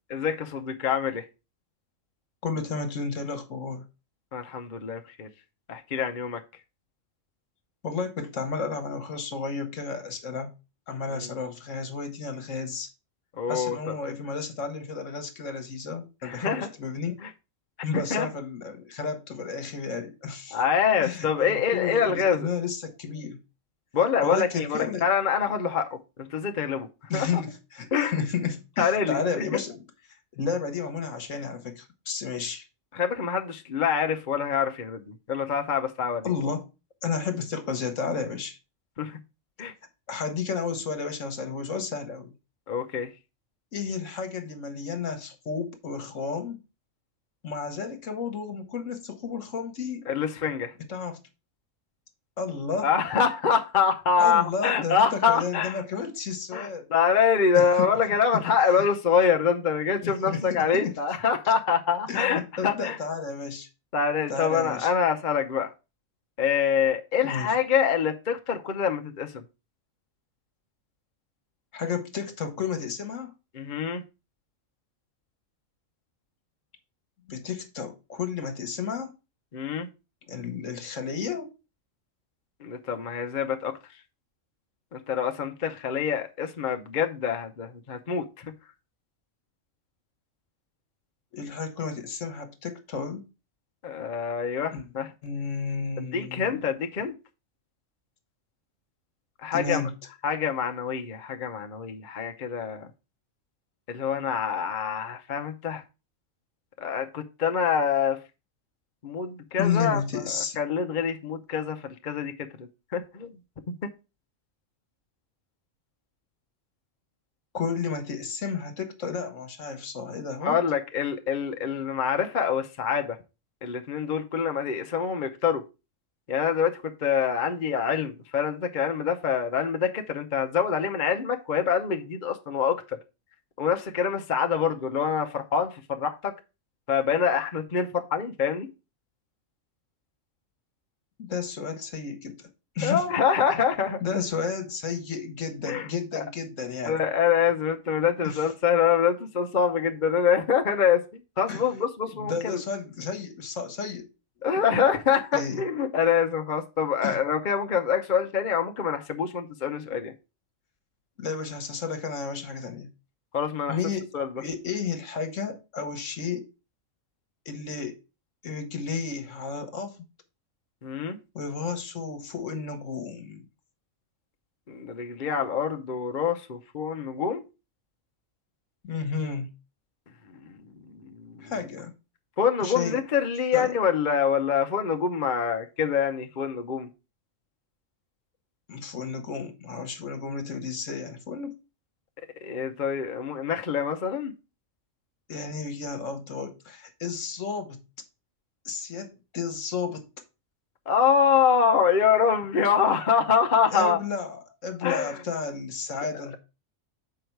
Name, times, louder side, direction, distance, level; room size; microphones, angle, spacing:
voice 1, 0.1-1.2 4.3-5.3 5.7-6.4 11.1-11.3 13.4-13.9 16.2-16.7 17.2-17.3 18.1-18.3 20.5-22.5 23.9-26.9 27.1-27.3 27.9-28.1 28.8-29.4 32.9-36.3 39.0-39.2 39.6-39.7 42.7-43.1 50.1-50.7 52.8-55.8 56.5-63.0 63.9-65.7 66.4-69.4 73.5-74.0 79.5-79.9 82.6-83.7 84.9-88.5 93.8-95.1 96.0-97.1 99.4-99.8 100.2-102.9 103.9-105.8 106.8-108.2 109.0-110.2 110.6-112.5 112.9-113.3 113.7-113.9 120.4-123.2 123.6-125.6 126.3-133.0 133.6-136.3 136.9-138.7 142.8-144.0 145.7-145.8 146.1-146.2 146.8-151.0 151.4-152.6 154.4-160.1 163.3-163.8 164.1-164.3 170.8-171.2 174.7-177.4 180.4-180.6 181.1-181.5 182.4-186.9 192.4-194.3 200.9-204.0 204.8-205.1, left 7 dB, 45° left, 0.8 m, -25 dB
voice 2, 2.4-3.8 7.8-10.5 10.9-12.9 13.5-17.2 17.8-20.6 21.0-23.4 24.2-25.1 27.1-29.8 30.3-32.7 36.2-36.7 37.0-38.6 40.1-42.3 43.7-46.6 47.4-50.1 50.9-51.2 52.4-52.9 54.2-56.9 57.5-58.0 58.3-58.8 60.0-61.0 61.4-61.5 62.1-63.7 64.3-64.9 67.2-67.5 71.7-73.3 77.3-79.1 80.3-81.5 91.3-93.3 94.7-94.9 95.2-96.6 99.5-99.9 109.6-110.6 117.5-120.6 141.2-142.4 142.7-143.1 143.5-143.6 144.0-147.0 148.2-148.4 151.5-151.6 152.2-154.1 155.3-155.6 157.0-157.2 161.2-162.9 163.7-166.5 167.5-168.0 168.4-170.0 171.3-173.4 178.8-179.5 181.4-181.9 182.6-183.0 183.5-183.7 188.7-191.6 195.3-197.8 198.6-200.1 203.7-206.4, left 6 dB, 65° left, 1.4 m, -32 dB
6.7 x 4.7 x 4.5 m
omnidirectional pair, 1.4 m